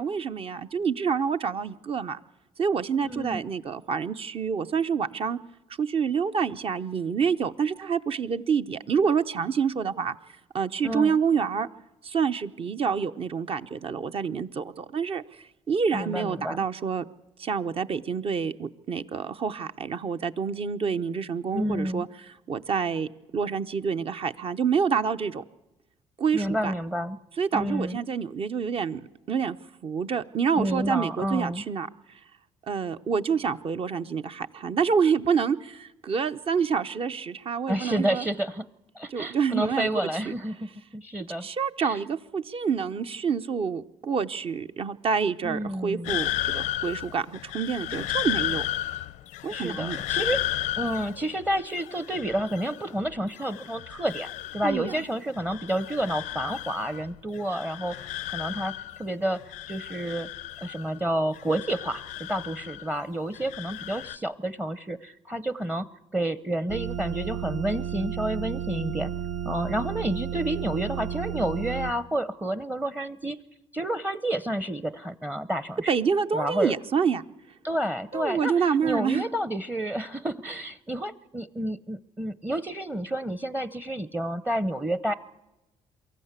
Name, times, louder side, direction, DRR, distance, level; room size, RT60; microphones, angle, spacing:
voice 1, 0.0-2.2 2.6-5.4 5.8-10.2 10.5-11.7 12.0-17.0 17.4-22.1 22.5-25.4 26.2-26.7 27.4-29.6 29.8-31.9 32.7-38.2 39.1-40.3 41.4-48.6 49.4-50.0 54.6-55.0 75.9-77.2 78.1-79.2, right 6 dB, 50° right, 10 dB, 0.9 m, -27 dB
voice 2, 3.0-3.4 10.8-11.2 15.9-16.7 21.5-22.1 26.3-27.2 27.5-28.0 30.6-31.6 37.7-38.7 39.0-41.5 41.8-42.0 45.4-46.2 49.5-50.4 50.8-60.3 60.6-65.9 66.1-69.1 69.4-73.4 73.7-75.9 76.3-76.7 77.6-85.1, right 1 dB, 15° right, 16 dB, 0.7 m, -30 dB
sound 1, 46.0-53.0 53.3-55.0 55.3-57.1 57.3-59.0 59.3-61.0 61.3-63.0 63.3-64.2, left 13 dB, 85° left, 0.6 m, -33 dB
Shepard Note F, 66.7-71.9, right 9 dB, 80° right, 0.9 m, -32 dB
23.5 x 14.0 x 8.2 m, 1.0 s
supercardioid pair, 70°, 12 cm